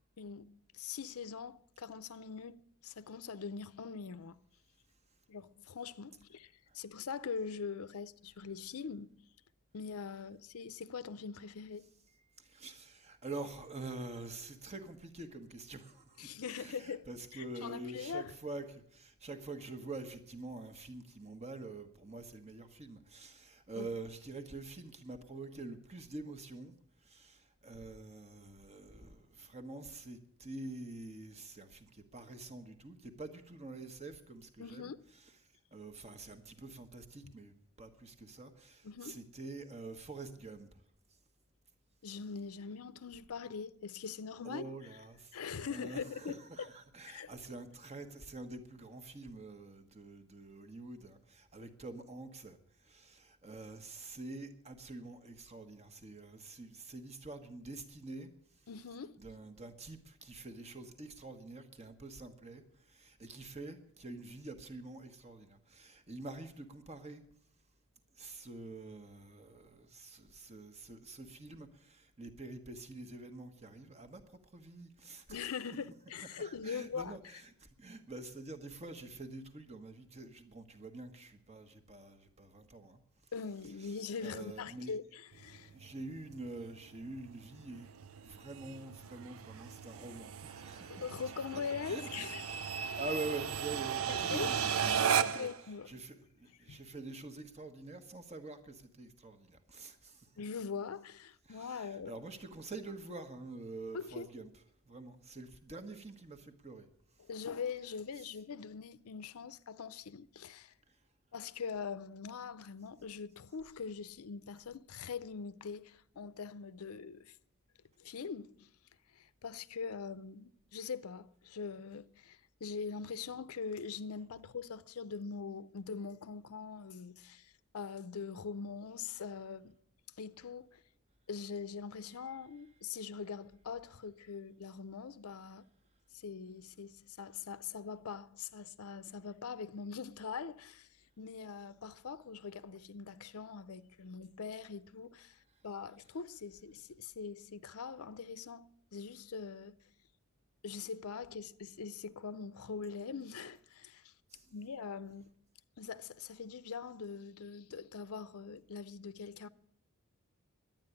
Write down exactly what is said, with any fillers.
Une six saisons, quarante-cinq minutes, ça commence à devenir ennuyant, hein. Genre, franchement. C'est pour ça que je reste sur les films. Mais euh, c'est, c'est quoi ton film préféré? Alors, euh, c'est très compliqué comme question. Parce que J'en ai euh, chaque plusieurs. fois que, chaque fois que je vois effectivement un film qui m'emballe, euh, pour moi c'est le meilleur film. Euh, je dirais que le film qui m'a provoqué le plus d'émotions, euh, vraiment c'était... C'est un film qui est pas récent du tout, qui est pas du tout dans la S F comme ce que j'aime. Mhm, Euh, Enfin, c'est un petit peu fantastique, mais pas plus que ça. mhm. C'était euh, Forrest Gump. J'en ai jamais entendu parler. Est-ce que c'est normal? Oh là, c'est un, ah, c'est un très, c'est un des plus grands films euh, de, de Hollywood, hein, avec Tom Hanks. Euh, c'est absolument extraordinaire. C'est euh, c'est- c'est l'histoire d'une destinée Mhm. d'un d'un type qui fait des choses extraordinaires, qui est un peu simplet, et qui fait, qui a une vie absolument extraordinaire. Et il m'arrive de comparer ce, ce, ce- ce- ce film, les péripéties, les événements qui arrivent, à ma propre vie. Je Non, vois. non. Bah, c'est-à-dire, des fois, j'ai fait des trucs dans ma vie. que- je- Bon, tu vois bien que je suis pas, j'ai pas, j'ai pas vingt ans, hein. Euh, oui, j'ai Euh, mais remarqué. j'ai eu une, j'ai eu une vie vraiment, vraiment, vraiment, c'est un roman. Rocambolesque? Ah ouais, ouais, ouais, ouais, absolument. J'ai fait, j'ai fait des choses extraordinaires sans savoir que c'était extraordinaire. Je vois. Moi, euh, Alors moi, je te conseille de le voir, hein, euh, Forrest ok. Gump. Vraiment, c'est le dernier film qui m'a fait pleurer. Je vais, je vais, je vais donner une chance à ton film. Parce que euh, moi, vraiment, je trouve que je suis une personne très limitée en termes de f- films. Parce que, euh, je sais pas, je, j'ai l'impression que je n'aime pas trop sortir de mon, de mon cancan euh, euh, de romance euh, et tout. J'ai, j'ai l'impression, si je regarde autre que la romance, bah, c'est, c'est, ça, ça, ça va pas. Ça, ça, ça va pas avec mon mental. Mais euh, parfois, quand je regarde des films d'action avec mon père et tout, bah, je trouve que c'est c'est- c'est- c'est- c'est grave intéressant. C'est juste, euh, je sais pas qu'est-ce- c'est c'est quoi mon problème, mais euh, ça, ça- ça fait du bien de, de- de- d'avoir euh, l'avis de quelqu'un.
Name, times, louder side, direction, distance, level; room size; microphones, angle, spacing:
voice 1, 0.2-4.4 5.3-9.1 9.7-11.9 16.2-18.3 23.8-23.9 34.6-35.1 37.2-37.3 38.8-39.2 42.0-44.7 45.3-46.3 47.1-47.3 58.7-59.2 75.3-77.2 83.3-85.7 90.9-92.4 94.1-94.5 95.2-95.9 96.7-96.8 100.4-102.1 103.9-104.3 107.2-110.7 111.3-117.4 118.0-118.7 119.1-129.8 130.2-130.8 131.3-135.7 136.1-140.9 141.2-149.8 150.6-154.1 154.5-155.3 155.8-159.5, left 5 dB, 80° left, 0.6 m, -43 dB
voice 2, 12.4-26.7 27.0-40.8 44.4-58.3 59.2-67.2 68.1-75.5 76.2-83.3 83.8-84.9 85.7-87.9 88.2-91.0 91.8-92.4 92.8-95.5 95.9-100.3 101.4-104.5 104.8-106.9 108.2-108.3 110.9-111.0 154.3-154.5, right 2 dB, 30° right, 1.3 m, -47 dB
sound 1, 85.3-95.6, right 7 dB, 65° right, 0.5 m, -36 dB
11.5 x 9.1 x 9.7 m
head